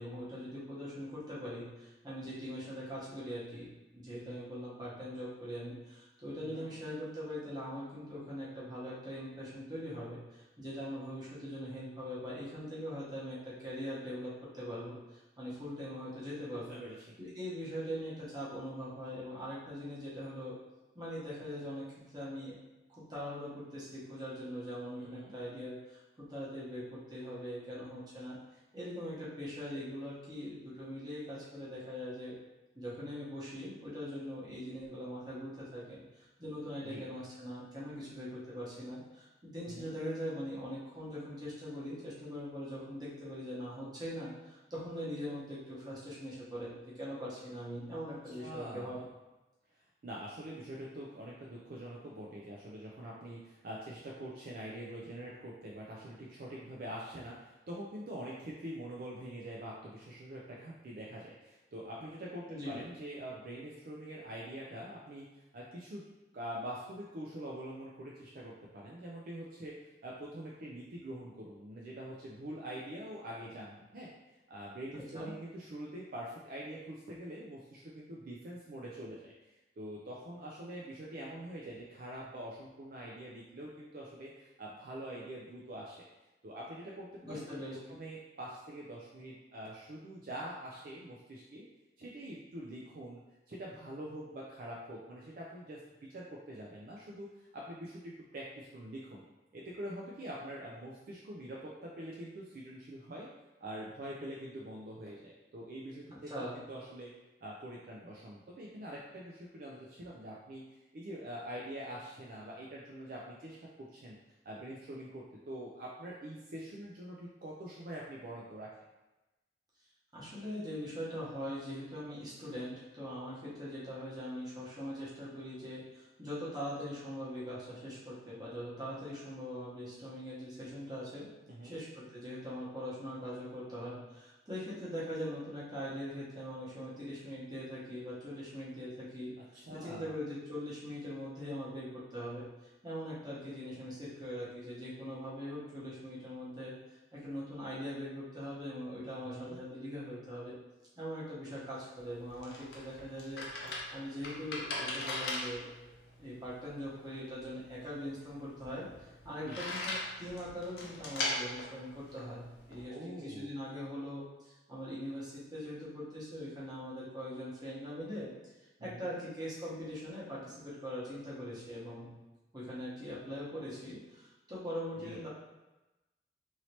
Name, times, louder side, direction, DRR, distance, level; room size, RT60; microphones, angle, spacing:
voice 1, 0.0-3.7 3.9-16.8 17.2-20.5 20.9-22.6 22.9-32.4 32.7-49.0 62.5-62.8 74.9-75.3 87.2-88.0 106.3-106.6 120.1-131.3 131.6-139.3 139.7-146.8 147.1-150.6 151.0-155.7 156.2-168.3 168.8-172.1 172.5-175.3, equal, 25° right, -8 dB, 1.0 m, -42 dB
voice 2, 6.4-6.8 16.5-17.1 25.0-25.3 36.8-37.0 39.7-39.9 48.4-49.0 50.0-65.3 65.5-66.0 66.3-74.1 74.5-86.0 86.4-87.5 87.9-91.6 92.0-93.2 93.5-99.2 99.5-103.3 103.6-107.1 107.4-110.6 110.9-114.2 114.4-118.7 131.5-131.7 139.5-140.1 149.2-149.6 159.4-159.6 162.9-163.5 168.8-169.1 175.0-175.2, right 1 dB, 50° right, -4 dB, 0.4 m, -45 dB
sound 1, 152.0-162.8, left 2 dB, 65° left, 0.6 m, -40 dB
3.0 x 2.8 x 2.8 m, 1.0 s
head